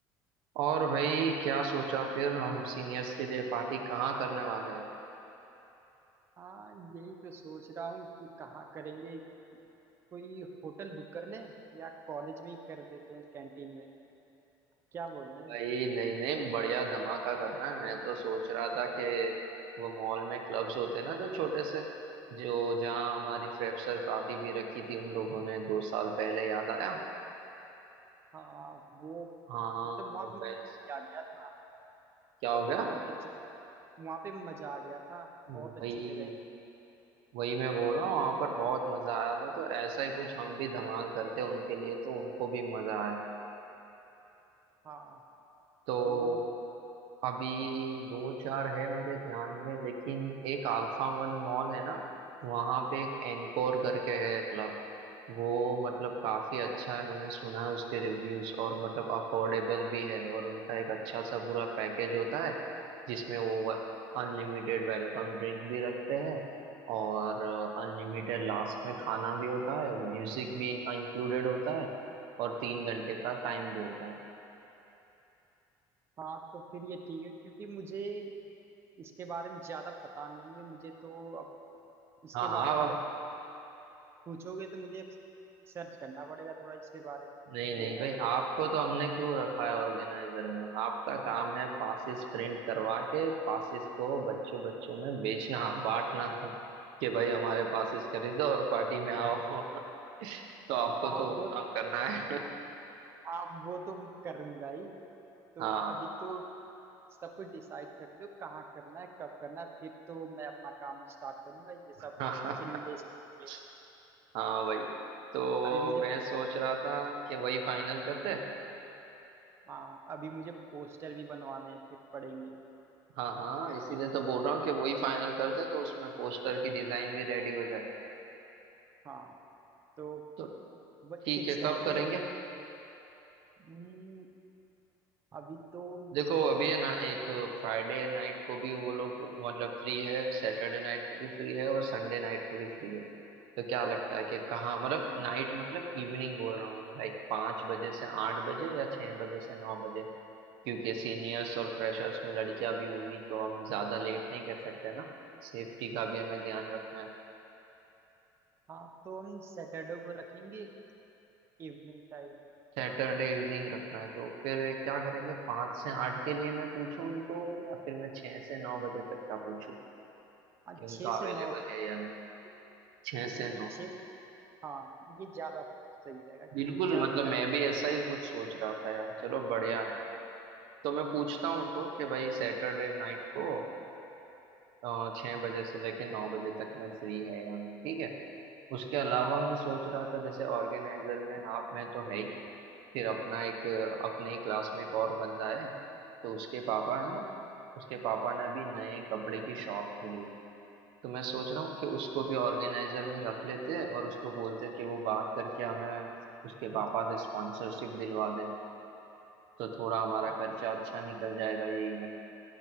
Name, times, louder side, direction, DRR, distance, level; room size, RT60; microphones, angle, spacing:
voice 1, 0.5-4.9 15.5-19.4 19.8-21.9 22.3-27.0 29.5-30.6 32.4-32.9 35.5-36.3 37.3-43.2 45.9-46.4 47.2-52.0 52.4-54.7 55.3-62.6 63.1-63.8 64.1-66.4 66.9-71.9 72.4-74.2 82.3-83.0 87.5-96.6 97.0-99.8 100.2-100.4 100.7-102.5 105.6-106.0 112.2-112.6 113.4-113.6 114.3-114.9 115.3-118.4 123.2-127.9 130.4-130.5 131.3-132.2 136.1-143.0 143.6-150.1 150.6-155.1 155.4-157.1 162.8-169.8 170.8-172.1 173.0-173.7 176.5-180.0 180.8-183.7 184.8-188.1 188.7-192.3 192.9-195.8 196.2-197.3 197.8-200.3 201.0-206.1 206.4-208.5 209.6-212.1, right 5 dB, 75° right, 3 dB, 1.3 m, -34 dB
voice 2, 6.4-9.3 10.1-13.9 14.9-15.6 28.3-29.3 30.0-30.4 30.9-31.5 32.8-33.1 34.0-36.3 44.8-45.2 46.0-46.4 76.2-78.3 79.0-81.5 82.2-83.0 84.3-85.0 85.7-87.3 87.8-88.1 101.0-101.5 103.2-105.0 105.6-106.4 107.2-112.1 112.6-113.0 113.4-113.5 115.6-116.0 119.6-122.5 123.9-124.0 129.0-129.3 130.0-130.2 131.0-132.0 133.6-134.3 135.3-136.1 158.7-160.7 161.6-162.4 170.7-171.5 173.4-173.9 174.6-175.7 176.0-177.4 189.2-189.4 210.2-210.4, right 5 dB, 30° right, 4 dB, 0.9 m, -43 dB
17.0 x 11.0 x 3.7 m, 3.0 s
cardioid pair, 170°, 8 cm